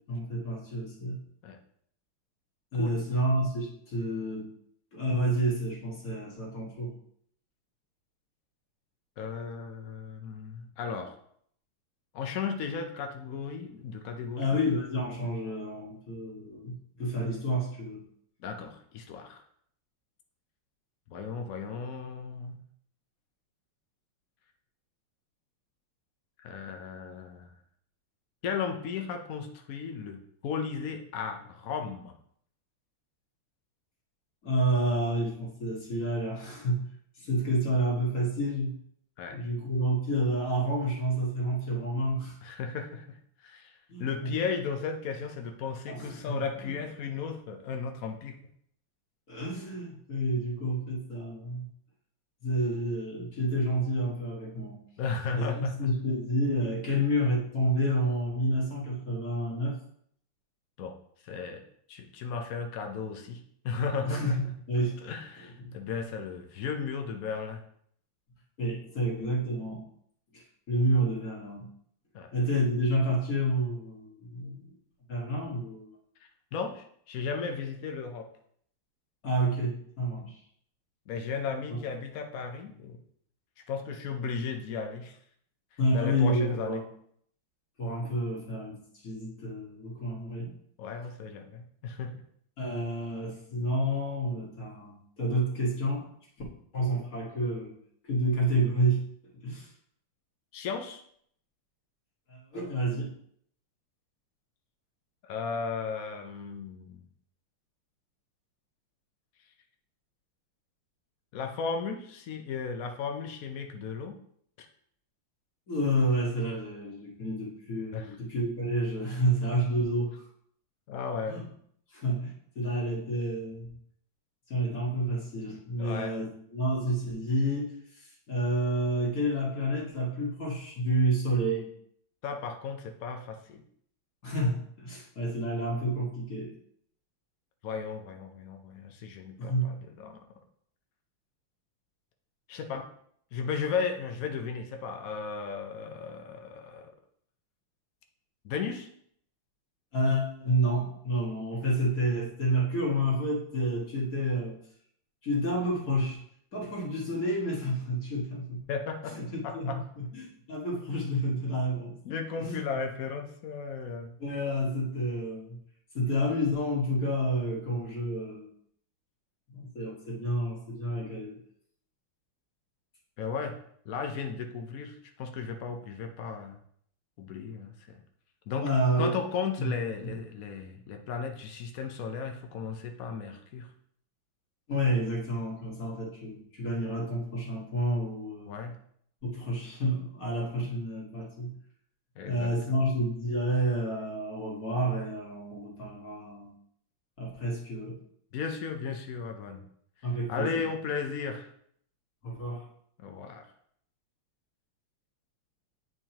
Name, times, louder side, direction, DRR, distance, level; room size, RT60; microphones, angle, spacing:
voice 1, 0.1-1.2 2.7-4.5 4.9-7.0 14.4-18.0 34.4-36.9 37.2-38.8 39.3-42.4 43.9-44.3 45.8-46.8 49.3-51.7 52.4-54.8 55.3-59.8 64.0-65.0 65.6-65.8 68.6-69.8 70.3-71.7 72.3-74.7 75.1-75.9 79.2-80.4 85.8-86.9 87.8-90.5 92.6-96.1 96.7-97.8 98.0-99.1 99.3-99.7 102.3-103.1 115.7-120.2 121.3-121.5 121.9-123.7 124.5-131.7 134.2-136.5 139.4-139.8 149.9-154.6 155.2-156.2 156.5-158.6 159.1-162.0 162.4-162.6 164.2-165.6 165.9-168.5 169.5-171.4 178.6-179.2 179.6-179.7 180.0-180.2 184.7-188.6 189.2-191.6 192.2-196.5 197.2-198.0 200.0-200.7 202.2-202.7, right 1 dB, 45° left, -3 dB, 2.0 m, -29 dB
voice 2, 9.2-11.2 12.1-14.6 18.4-19.4 21.1-22.6 26.4-27.5 28.4-32.1 39.2-39.4 42.4-48.4 55.0-55.7 60.8-61.0 61.2-61.6 61.9-64.4 65.0-67.6 72.1-72.3 76.5-78.3 80.2-80.3 81.1-83.0 83.7-85.2 85.9-86.8 90.8-92.2 100.5-101.0 105.2-107.1 111.3-114.2 114.6-114.7 117.9-118.1 120.9-121.4 125.8-126.1 132.2-133.6 137.6-140.2 142.5-142.9 143.3-146.9 148.4-148.9 158.7-159.8 162.0-164.2 173.2-173.5 173.8-176.6 177.2-178.0 178.5-178.7 179.0-183.7 188.5-188.8 192.2-192.7 198.3-199.6 200.3-201.5 203.0-203.5, left 5 dB, 90° left, 5 dB, 0.7 m, -35 dB
8.8 x 4.6 x 2.9 m, 0.65 s
omnidirectional pair, 2.4 m